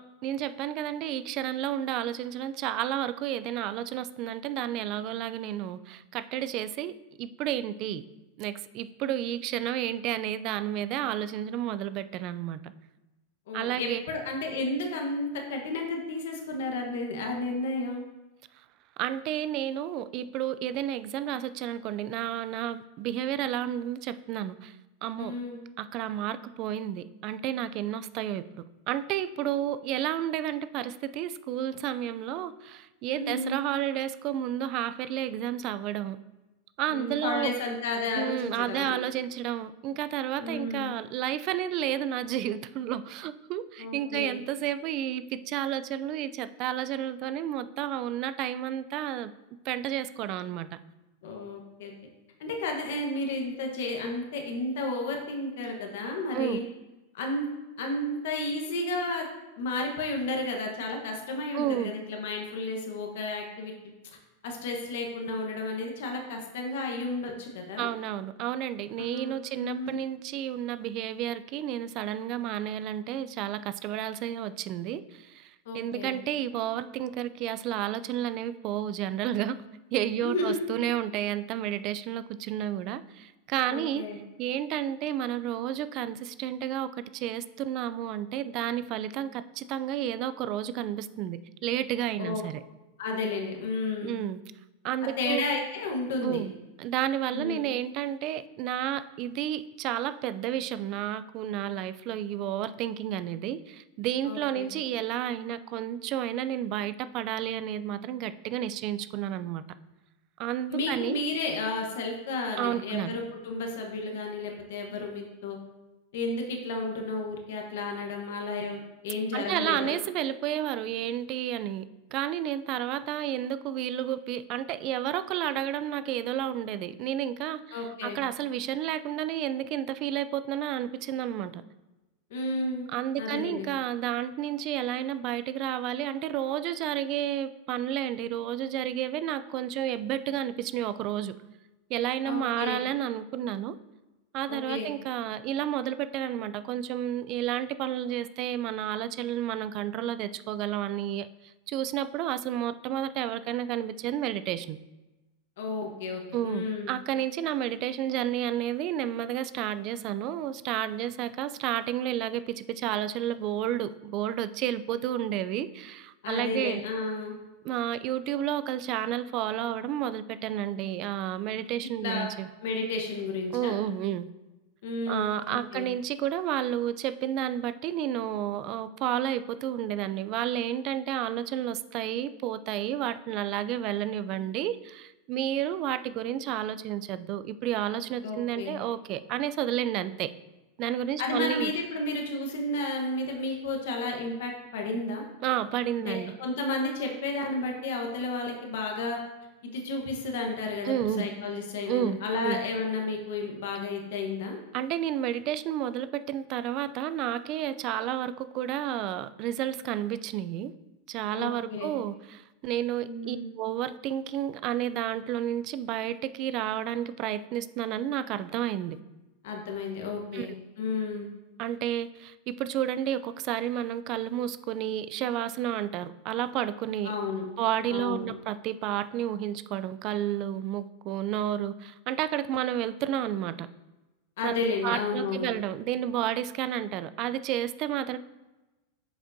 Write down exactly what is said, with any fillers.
నేను చెప్పాను కదండీ! ఈ క్షణంలో ఉండి ఆలోచించడం చాలా వరకు ఏదైనా ఆలోచనొస్తుందంటే దాన్ని ఎలాగోలాగా నేను కట్టడి చేసి, ఇప్పుడేంటి? నెక్స్ట్ ఇప్పుడు ఈ క్షణం ఏంటి అనే దాని మీదే ఆలోచించడం మొదలుపెట్టాననమాట. ఓహ్! అలాగే ఎప్పుడు అంటే ఎందుకంత కఠినంగా తీసేసుకున్నారు అనేది ఆ నిర్ణయం? అంటే నేను ఇప్పుడు ఏదైనా ఎగ్జామ్ రాసొచ్చాననుకోండి. నా నా బిహేవియర్ ఎలా ఉంటుందో చెప్తున్నాను. అమ్మో! హ్మ్. అక్కడ ఆ మార్క్ పోయింది. అంటే నాకెన్నొస్తాయో ఇప్పుడు? అంటే ఇప్పుడు ఎలా ఉండేదంటే పరిస్థితి స్కూల్ సమయంలో ఏ హ్మ్. దసరా హాలిడేస్‌కో ముందు హాఫ్ ఇయర్లీ ఎగ్జామ్స్ అవ్వడం. హ్మ్. అందులో హాలిడేస్ అంతా అదే హ్మ్. అదే ఆలోచించడమా? ఆలోచించడం. ఇంకా తర్వాత ఇంకా హ్మ్. లైఫ్ అనేది లేదు నా జీవితంలో. ఇంకా ఓకే. ఎంతసేపు ఈ పిచ్చి ఆలోచనలు, ఈ చెత్త ఆలోచనలతోనే మొత్తం ఉన్న టైమంతా పెంట చేసుకోవడం అనమాట. ఓకే. ఓకే. అంటే కథ ఆహ్, మీరు ఇంత చే అంటే ఇంత ఓవర్ థింకర్ కదా! మరి హ్మ్. అంత్ అంత ఈజీగా మారిపోయి ఉండరు గదా! చాలా కష్టమై ఉంటది హ్మ్. గదా! ఇట్లా మైండ్‌ఫుల్‌నెస్ ఒక యాక్టివిటీ ఆ స్ట్రెస్ లేకుండా ఉండడం అనేది చాలా కష్టంగా అయ్యుండొచ్చు కదా! అవునవును. అవునండి. ఆ! నేను చిన్నప్పటి హ్మ్. నుంచి ఉన్న బిహేవియర్‌కి నేను సడెన్‌గా మానేయాలంటే చాలా కష్టపడాల్సే వచ్చింది. ఓకే. ఎందుకంటే ఈ ఓవర్ థింకర్‌కి అసలు ఆలోచనలనేవి పోవు జనరల్‌గా. ఎయ్యోటి వస్తూనే ఉంటాయి. ఎంత మెడిటేషన్‌లో కూర్చున్నా గూడా. కానీ ఓకే. ఏంటంటే మనం రోజు కన్సిస్టెంట్‌గా ఒకటి చేస్తున్నాము అంటే దాని ఫలితం ఖచ్చితంగా ఏదో ఒక రోజు కనిపిస్తుంది. లేట్‌గా అయినా ఓహ్! సరే. అదేలెండి. హ్మ్. హ్మ్. ఆ అందుకే తేడా అయితే ఉంటుంది. హ్మ్. దానివల్ల హ్మ్. నేనేంటంటే, నా ఇది చాలా పెద్ద విషయం. నాకు నా లైఫ్‌లో ఈ ఓవర్ థింకింగ్ అనేది. దీంట్లో ఓకే. నుంచి ఎలా అయినా కొంచెం అయినా నేను బయట పడాలి అనేది మాత్రం గట్టిగా నిశ్చయించుకున్నాననమాట. మీకు అందుకని మీరే ఆహ్, సెల్ఫ్‌గా అదే అనుకున్నాను. ఎవరు కుటుంబ సభ్యులు గాని, లేపోతే ఎవరు మీతో ఎందుకిట్లా ఉంటున్నావు ఊరికే అట్లా అనడం అలా ఎవ్ ఏం అంటే అలా జరగలేదా? అనేసి వెళ్ళిపోయేవారు ఏంటి అని. కానీ నేను తర్వాత ఎందుకు వీళ్ళు వి అంటే ఎవరొకళ్ళు అడగడం నాకు ఏదోలా ఉండేది. నేనింకా ఓకే. అక్కడ అసలు విషయం లేకుండానే ఎందుకు ఇంత ఫీల్ అయిపోతున్నానో అనిపించిందనమాట. హ్మ్. అందుకని అదేలెండి. ఇంకా దాంటి నుంచి ఎలా అయినా బయటికి రావాలి. అంటే రోజు జరిగే పనులే అండి. రోజు జరిగేవే నాకు కొంచెం ఎబ్బెట్టుగా అనిపించినియి ఒకరోజు. ఎలా అయినా ఓకే. మారాలని అనుకున్నాను. ఆ ఓకే. తర్వాత ఇంకా ఇలా మొదలుపెట్టాననమాట. కొంచెం ఎలాంటి పనులు చేస్తే మన ఆలోచనలను మనం కంట్రోల్‌లో తెచ్చుకోగలం అని చూసినప్పుడు అసలు మొట్టమొదట ఎవరికైనా కనిపించేది మెడిటేషన్. ఓకే. ఓకే. హ్మ్. హ్మ్. అక్కడి నుంచి నా మెడిటేషన్ జర్నీ అనేది నెమ్మదిగా స్టార్ట్ జేశాను. స్టార్ట్ జేశాక స్టార్టింగ్‌లో ఇలాగే పిచ్చి పిచ్చి ఆలోచనలు బోలెడు, బోలెడొచ్చి ఎళ్ళిపోతూ ఉండేవి. అలాగే అదేలే. ఆ! ఆహ్, యూట్యూబ్‌లో ఒకళ్ళ ఛానెల్ ఫాలో అవ్వడం మొదలుపెట్టానండి. ఆహ్, మెడిటేషన్ ఇట్లా గురించి. మెడిటేషన్ గురించా? హ్మ్. హ్మ్. హ్మ్. హ్మ్. ఆహ్, ఓకే. అక్కడి నుంచి కూడా వాళ్ళు చెప్పిన దాన్ని బట్టి నేను ఆహ్, ఫాలో అయిపోతూ ఉండేదాన్ని. వాళ్ళేంటంటే ఆలోచనలొస్తాయి, పోతాయి. వాటిని అలాగే వెళ్ళనివ్వండి. మీరు వాటి గురించి ఆలోచించొద్దు. ఇప్పుడు ఈ ఓకే. ఆలోచనొచ్చిందంటే ఓకే. అనేసి వదిలేయండి అంతే. దాని గురించి అది మన మళ్ళీ మీద ఇప్పుడు మీరు చూసిన దాని మీద మీకు చాలా ఇంపాక్ట్ పడిందా? ఆ! అంటే పడిందండి. కొంతమంది చెప్పేదాన్ని బట్టి అవతల వాళ్ళకి బాగా ఇది చూపిస్తదంటారు గదా! హ్మ్. ఇప్పుడు హ్మ్. సైకాలజిస్ట్ హ్మ్. అయినండి. అలా హ్మ్. ఏమన్నా మీకు ఇం బాగా ఇదయిందా? అంటే నేను మెడిటేషన్ మొదలుపెట్టిన తర్వాత నాకే చాలా వరకు కూడా రిజల్ట్స్ కనిపించినియి. చాలా ఓకే. వరకు నేను ఈ హ్మ్. ఓవర్ థింకింగ్ అనే దాంట్లో నుంచి బయటికి రావడానికి ప్రయత్నిస్తున్నానని నాకర్థమైంది. అర్థమైంది. ఓకే. హ్మ్. హ్మ్. అంటే ఇప్పుడు చూడండి ఒక్కొక్కసారి మనం కళ్ళు మూసుకొని శవాసనం అంటారు. అలా పడుకొని అవును. బాడీలో అవును. ఉన్న ప్రతి పార్ట్‌ని ఊహించుకోవడం. కళ్ళు, ముక్కు, నోరు అంటే అక్కడికి మనం వెళ్తున్నాం అనమాట. ప్రతి అదేలెండి. పార్ట్‌లోకి అవునవును. వెళ్ళడం. దీన్ని బాడీ స్కాన్ అంటారు. అది చేస్తే మాత్రం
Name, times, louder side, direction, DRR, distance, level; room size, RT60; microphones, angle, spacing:
voice 1, 0.0-8.0 8.4-12.7 13.5-14.0 19.0-24.8 25.0-25.3 25.8-36.2 36.8-37.5 38.1-49.3 49.6-50.8 56.3-56.6 61.5-61.9 67.8-79.6 79.9-84.1 84.4-92.6 94.0-94.4 94.8-95.4 96.2-96.5 96.8-109.6 110.4-111.2 112.6-113.2 119.3-121.8 122.1-131.6 132.9-141.3 141.9-143.8 144.3-154.8 156.3-166.8 167.6-172.5 173.5-174.3 175.1-190.3 190.8-191.7 195.4-196.3 200.8-201.3 201.9-202.6 204.7-210.7 211.1-219.0 220.3-220.5 221.6-227.1 227.6-233.7 234.4-234.5 234.8-238.2, right 11 dB, 45° right, 14 dB, 0.4 m, -31 dB
voice 2, 13.5-18.0 25.2-25.6 33.1-33.6 36.9-39.0 40.4-41.0 43.8-44.4 51.2-51.9 52.4-56.6 57.1-57.5 57.8-59.3 59.6-63.7 64.4-67.9 69.0-70.0 75.7-76.1 80.2-80.7 83.7-84.2 92.2-92.4 93.0-94.2 95.2-96.4 97.3-97.7 104.2-104.7 110.7-115.6 116.1-120.0 127.7-128.2 132.3-132.9 133.2-133.7 142.2-142.8 144.5-144.9 155.6-156.9 166.2-167.3 172.0-172.3 172.6-173.8 174.8-175.9 188.2-188.8 191.2-195.2 196.0-199.2 199.6-204.6 211.4-211.9 213.0-213.5 219.4-221.3 227.0-227.4 227.9-228.2 234.4-235.5, left 2 dB, 75° left, 2 dB, 1.1 m, -32 dB
8.7 x 5.1 x 2.7 m, 1.1 s
hypercardioid pair, 125°, 0 cm